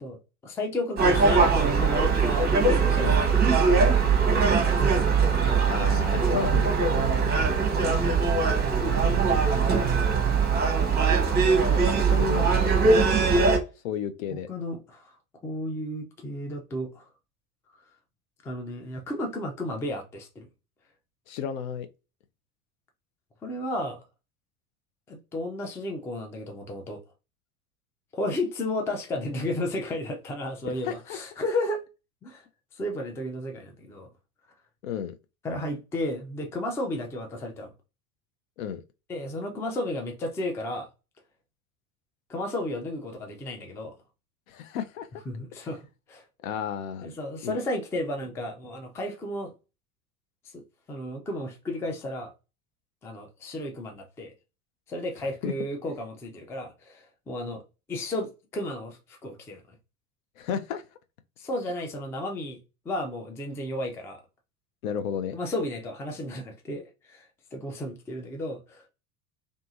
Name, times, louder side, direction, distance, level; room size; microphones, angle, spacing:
voice 1, 0.0-3.4 4.2-5.2 8.6-9.7 12.1-12.5 14.3-15.1 15.4-17.1 18.4-20.5 23.4-24.0 25.1-27.0 28.1-31.8 32.2-32.4 32.7-34.1 35.4-37.7 39.1-40.9 42.3-44.0 45.3-46.2 47.0-49.5 50.4-52.3 53.0-54.3 54.9-57.6 57.9-59.8 61.4-64.2 65.3-68.9, left 1 dB, 5° left, 0.3 m, -33 dB
Gull seagull, 1.0-13.6, right 5 dB, 20° right, 0.8 m, -21 dB
voice 2, 5.7-6.7 11.7-13.5 13.8-14.5 21.3-21.9 30.9-31.2 34.8-35.1 38.6-38.8 44.5-45.1 46.4-47.1 47.4-47.6 55.4-55.5 60.4-60.8 64.8-65.4, left 8 dB, 65° left, 0.5 m, -32 dB
2.6 x 2.4 x 2.4 m
figure-of-eight pair, 75°, 44 cm